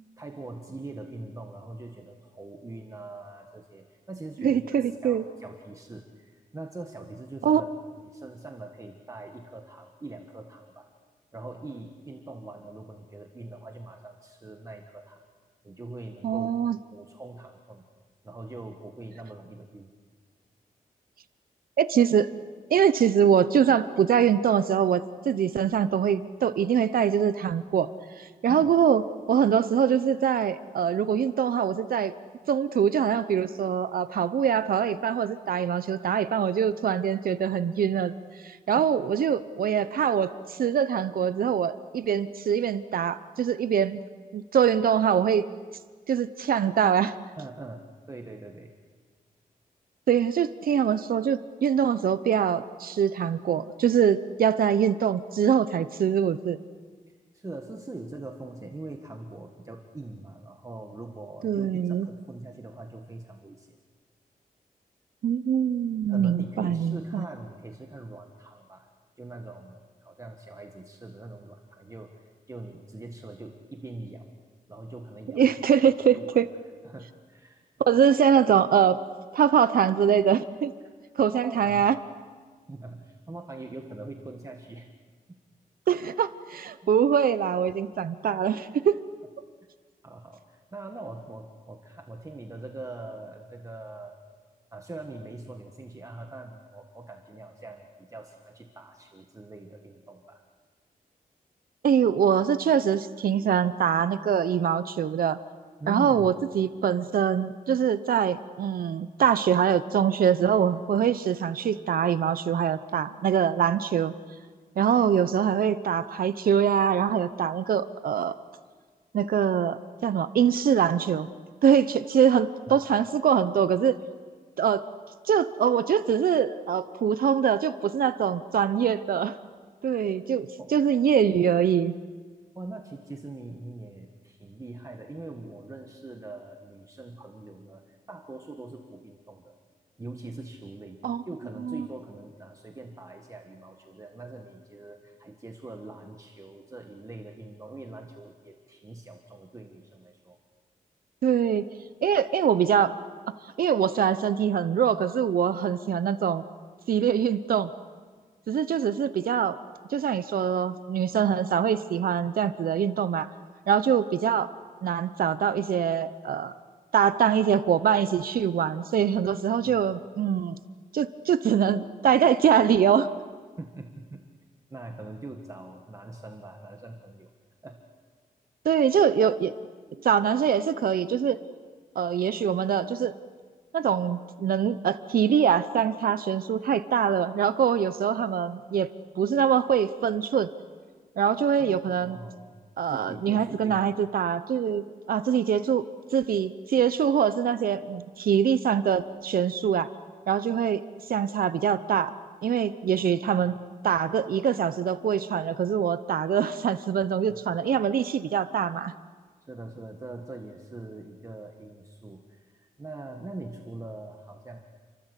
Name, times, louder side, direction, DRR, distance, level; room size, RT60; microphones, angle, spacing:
voice 1, 0.2-4.7 5.0-7.6 8.0-10.9 11.3-15.2 15.6-16.5 16.9-17.8 18.2-19.9 28.5-28.7 38.7-38.9 47.4-48.7 57.1-63.8 66.1-68.9 69.2-74.3 74.7-75.5 76.1-76.4 76.8-77.6 81.3-81.9 82.7-84.9 86.8-86.9 90.0-94.1 94.7-100.4 105.8-106.3 122.7-122.9 130.6-130.7 132.6-139.5 140.0-150.4 169.6-169.7 173.6-174.2 174.7-177.3 177.6-177.8 191.6-193.9 203.0-203.2 207.3-207.4 209.4-214.6, right 2 dB, 20° right, 3 dB, 1.6 m, -42 dB
voice 2, 4.4-5.2 7.4-7.6 16.2-16.8 21.8-22.3 22.7-27.9 28.2-29.0 29.3-32.1 32.5-38.1 38.4-44.0 44.3-45.5 46.1-47.2 50.1-56.6 61.4-62.1 65.2-67.2 75.3-76.5 77.9-79.0 79.3-80.7 81.2-82.0 85.9-89.0 101.8-105.4 105.9-114.1 114.8-118.3 119.1-121.3 121.6-124.0 124.6-124.8 125.2-129.4 129.8-131.9 141.0-141.2 141.6-141.9 151.2-151.7 152.0-153.0 153.6-156.4 156.9-157.7 158.5-159.6 159.9-163.3 163.7-164.5 164.8-166.5 166.9-170.6 170.9-173.1 178.6-179.5 180.0-181.4 182.0-183.1 183.7-188.9 189.2-190.5 191.2-192.2 192.8-195.8 196.1-199.9 200.3-200.8 201.1-202.1 202.4-203.6 203.8-208.9, right 8 dB, 85° right, 13 dB, 0.8 m, -23 dB
29.5 x 24.0 x 8.3 m, 1.5 s
wide cardioid pair, 160°, 15 cm